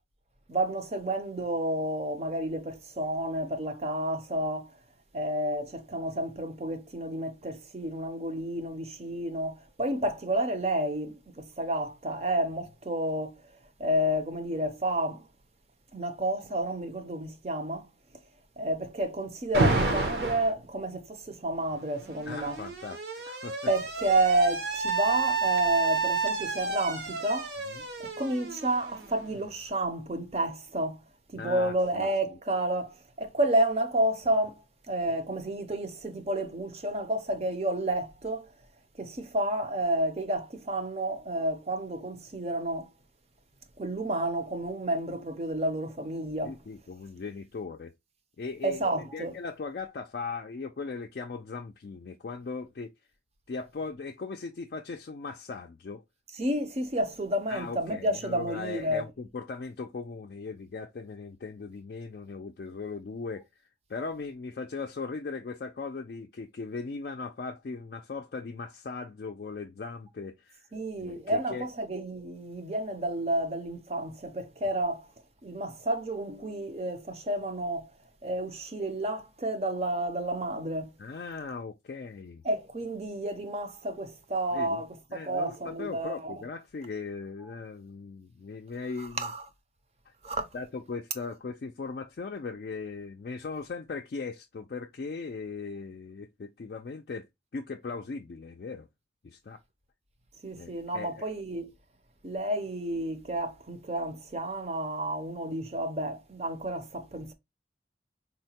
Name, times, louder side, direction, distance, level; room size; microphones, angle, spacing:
voice 1, 0.5-4.7 5.1-13.4 13.8-15.2 15.9-17.9 18.6-22.6 23.7-27.5 28.0-31.0 31.3-34.6 34.9-38.5 39.0-42.9 43.8-46.5 48.6-49.3 56.4-59.0 70.7-75.0 75.4-77.9 78.2-80.9 82.4-86.4 89.2-89.4 90.2-90.5 100.4-101.7 102.2-107.3, right 1 dB, 35° right, 0.5 m, -30 dB
Alarm, 19.5-20.5 21.7-29.4, right 3 dB, 70° right, 0.7 m, -30 dB
voice 2, 22.3-23.7 27.7-27.9 31.4-32.4 46.4-47.9 48.4-52.9 53.5-56.0 57.5-63.5 63.9-70.6 71.0-71.7 81.0-82.4 84.5-84.8 85.1-89.3 90.1-90.2 90.5-97.3 97.5-98.9 99.2-99.6 100.6-101.2, left 4 dB, 55° left, 0.3 m, -38 dB
3.9 x 2.1 x 2.8 m
head